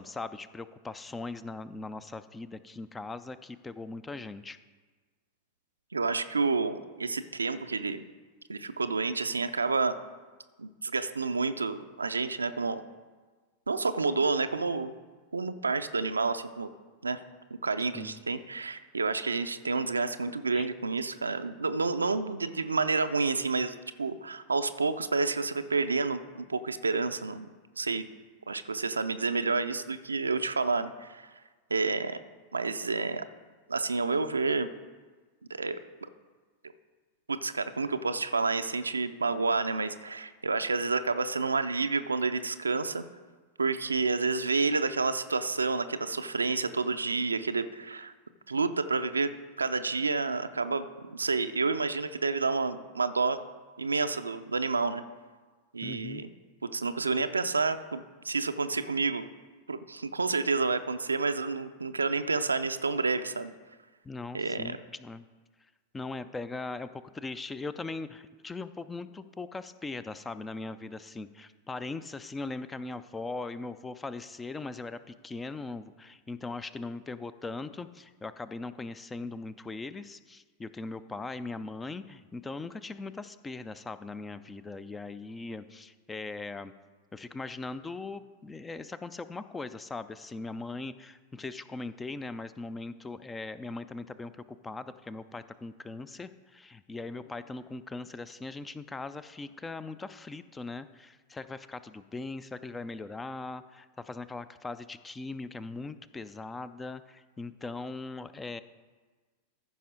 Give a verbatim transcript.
sabe, de preocupações na, na nossa vida aqui em casa que pegou muito a gente. Eu acho que o, esse tempo que ele, que ele ficou doente, assim, acaba desgastando muito a gente, né, como, não só como dono, né, como, como parte do animal, assim, como, né, o carinho que a gente tem. E eu acho que a gente tem um desgaste muito grande com isso, cara. Não, não, não de, de maneira ruim, assim, mas, tipo, aos poucos parece que você vai perdendo um pouco a esperança, não sei, acho que você sabe me dizer melhor isso do que eu te falar. É, mas, é, assim, ao meu ver, é, putz, cara, como que eu posso te falar isso sem te magoar, né? Mas eu acho que às vezes acaba sendo um alívio quando ele descansa, porque às vezes vê ele daquela situação, daquela sofrência todo dia, aquele luta para viver cada dia, acaba, não sei, eu imagino que deve dar uma, uma dó imensa do, do animal, né? E, uhum. putz, eu não consigo nem pensar se isso acontecer comigo. Com certeza vai acontecer, mas eu não, não quero nem pensar nisso tão breve, sabe? Não, é... sim. Não é, pega, é um pouco triste. Eu também tive um pouco, muito poucas perdas, sabe, na minha vida, assim. Parentes, assim, eu lembro que a minha avó e meu avô faleceram, mas eu era pequeno, então acho que não me pegou tanto. Eu acabei não conhecendo muito eles. E eu tenho meu pai e minha mãe, então eu nunca tive muitas perdas, sabe, na minha vida. E aí, é... eu fico imaginando é, se acontecer alguma coisa, sabe? Assim, minha mãe, não sei se te comentei, né? Mas no momento, é, minha mãe também tá bem preocupada, porque meu pai tá com câncer. E aí, meu pai estando com câncer assim, a gente em casa fica muito aflito, né? Será que vai ficar tudo bem? Será que ele vai melhorar? Tá fazendo aquela fase de químio que é muito pesada. Então, é...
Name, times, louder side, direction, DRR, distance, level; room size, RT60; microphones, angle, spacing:
voice 1, 0.0-4.6 17.9-18.2 20.5-20.7 55.8-56.2 64.0-65.2 65.9-86.7 87.1-108.6, left 3 dB, 15° left, 14 dB, 0.3 m, -40 dB
voice 2, 5.9-8.0 8.5-10.0 10.6-12.8 13.7-14.9 15.3-16.7 17.0-17.2 17.6-27.5 27.8-28.1 28.5-31.3 31.7-32.2 32.5-33.2 33.7-34.7 35.5-35.8 37.3-43.0 43.6-48.1 48.5-49.3 49.6-53.4 53.8-55.0 55.7-56.3 56.6-59.3 59.7-63.5 64.3-64.8, right 4 dB, 75° right, 10 dB, 0.4 m, -29 dB
14.0 x 5.4 x 3.8 m, 1.4 s
figure-of-eight pair, 90°, 0 cm